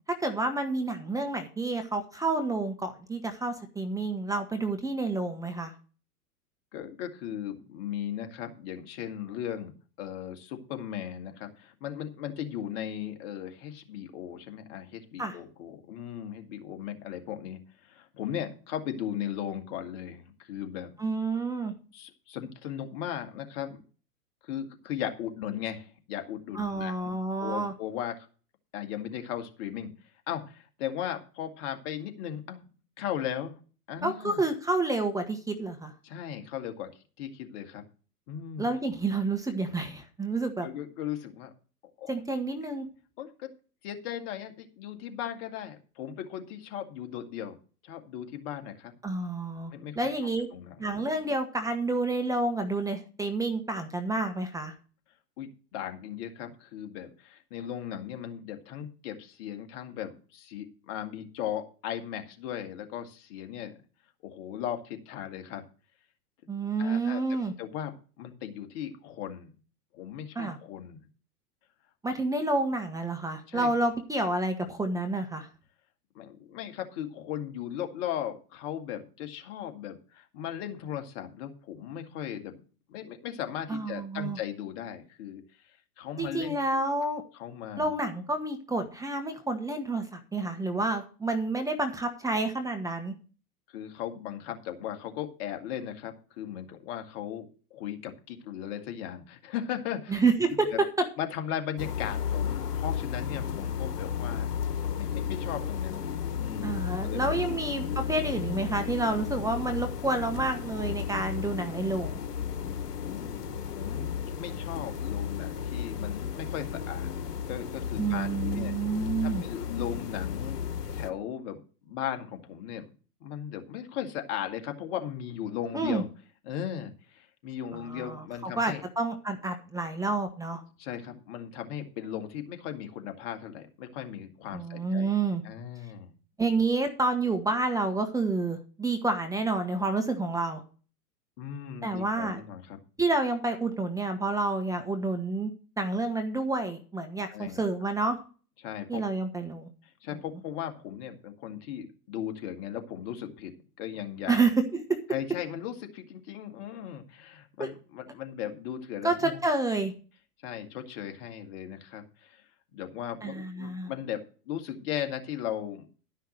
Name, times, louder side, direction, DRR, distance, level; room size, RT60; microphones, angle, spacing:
voice 1, 0.1-5.7 15.2-15.4 21.0-21.7 26.5-27.7 34.0-35.9 38.6-40.7 42.1-42.9 49.0-50.5 50.8-54.7 66.5-67.5 70.3-70.6 72.0-75.5 83.7-84.4 86.2-87.2 87.8-93.1 100.1-100.7 101.0-101.1 106.6-112.2 118.0-119.4 125.7-126.0 127.9-130.6 134.5-135.4 136.4-140.6 141.8-142.4 143.0-145.5 145.8-148.2 148.9-149.7 154.3-155.0 157.6-157.7 159.0-159.9 163.2-163.9, right 3 dB, 5° right, 6 dB, 1.2 m, -29 dB
voice 2, 6.7-9.7 10.0-20.9 21.9-23.8 24.4-27.1 27.4-28.3 28.7-29.9 30.3-32.7 33.0-33.6 33.9-34.4 36.0-36.9 37.2-37.8 38.3-38.7 40.6-41.5 42.0-42.1 43.2-43.5 43.8-47.6 47.8-48.9 49.7-50.0 50.5-50.9 55.4-63.7 64.2-65.6 66.8-67.2 67.6-69.5 69.9-71.0 73.5-73.7 76.1-82.6 82.9-85.4 86.0-86.8 87.4-87.9 93.7-100.2 100.5-100.8 101.2-104.5 105.0-106.0 106.4-106.7 107.0-107.6 113.0-118.7 119.2-120.7 120.9-122.9 123.2-126.1 126.4-128.8 130.8-135.1 135.4-136.1 141.4-142.8 147.3-147.6 148.6-149.0 149.8-154.4 155.1-159.4 160.4-165.9, left 10 dB, 50° left, 5 dB, 2.2 m, -37 dB
sound 1, 101.8-121.1, left 8 dB, 80° left, 1.5 m, -33 dB
12.0 x 5.7 x 6.5 m, 0.37 s
hypercardioid pair, 105°, 47 cm